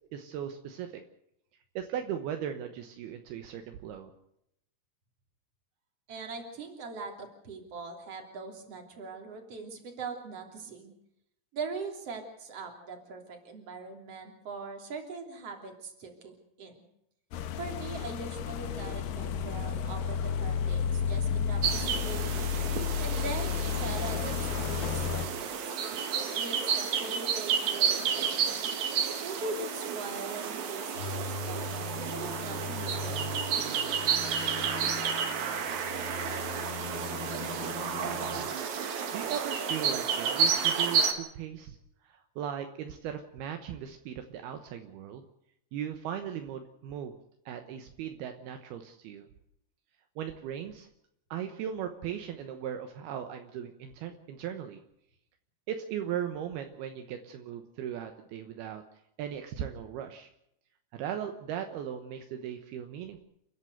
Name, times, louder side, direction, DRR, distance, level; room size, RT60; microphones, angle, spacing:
voice 1, 0.1-1.0 1.8-4.1 39.1-41.8 42.0-45.2 45.7-47.1 47.5-49.3 50.2-50.9 51.3-54.8 55.7-58.8 59.2-60.3 60.9-63.2, right 9 dB, 75° right, 6 dB, 3.0 m, -38 dB
voice 2, 6.1-10.9 11.5-16.7 17.6-22.5 23.0-25.8 26.4-28.7 29.2-33.8, right 3 dB, 40° right, 4 dB, 3.8 m, -41 dB
sound 1, 17.3-25.3, left 7 dB, 70° left, 2.5 m, -32 dB
sound 2, 21.6-41.1, right 7 dB, 55° right, 2.7 m, -31 dB
sound 3, 30.9-38.4, left 3 dB, 35° left, 5.4 m, -40 dB
30.0 x 11.0 x 7.9 m, 0.77 s
omnidirectional pair, 4.6 m